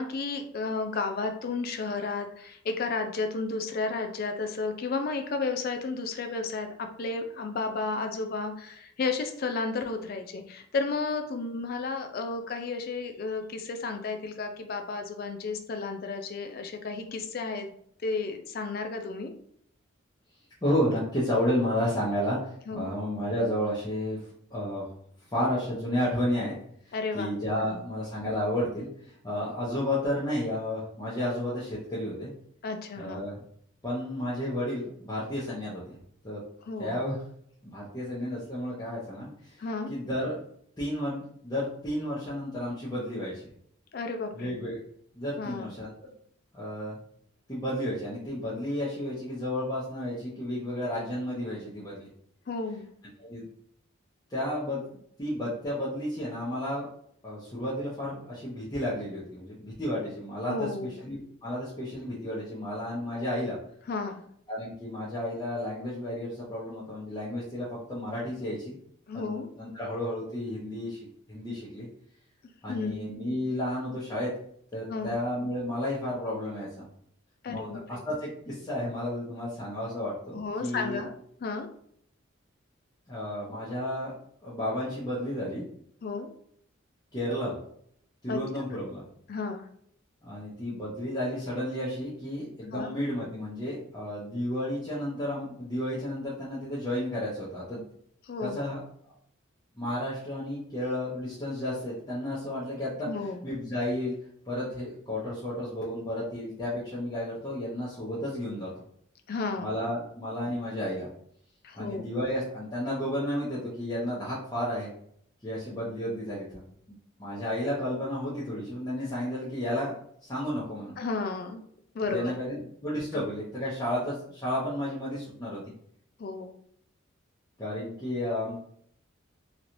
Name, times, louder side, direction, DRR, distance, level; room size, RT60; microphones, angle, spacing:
voice 1, 0.0-17.7 18.0-19.3 22.7-22.9 26.9-27.3 27.6-27.8 32.6-33.3 36.7-37.0 39.6-39.9 43.9-44.5 45.4-45.7 52.5-52.9 60.5-60.9 63.9-64.2 69.1-69.5 72.7-73.1 74.9-75.2 77.4-78.0 80.3-81.1 81.4-81.7 86.0-86.3 88.3-88.4 89.3-89.7 92.7-92.9 98.2-98.6 103.0-103.4 109.3-109.7 111.6-112.1 121.0-121.6 121.9-122.3 123.1-123.2 126.2-126.5, left 4 dB, 50° left, 6 dB, 0.3 m, -32 dB
voice 2, 20.6-24.2 24.5-24.9 25.3-26.5 26.8-32.3 33.0-33.4 33.8-36.0 36.2-36.4 36.8-37.2 37.6-39.6 39.9-40.4 40.8-43.5 44.3-44.8 45.1-45.9 46.5-47.0 47.5-52.1 53.2-53.5 54.3-54.8 55.2-56.9 57.2-60.7 61.0-63.6 64.5-68.7 69.1-71.0 71.3-71.9 72.6-74.3 74.7-76.9 77.5-81.1 83.1-85.6 87.1-87.6 88.2-89.0 90.2-97.8 98.4-98.8 99.7-103.1 103.4-104.2 104.4-108.7 109.6-111.1 111.7-114.9 115.4-116.4 116.9-120.9 122.0-122.6 122.8-125.7 127.6-128.6, left 1 dB, 20° left, -9 dB, 0.8 m, -32 dB
3.1 x 2.8 x 2.6 m, 0.67 s
head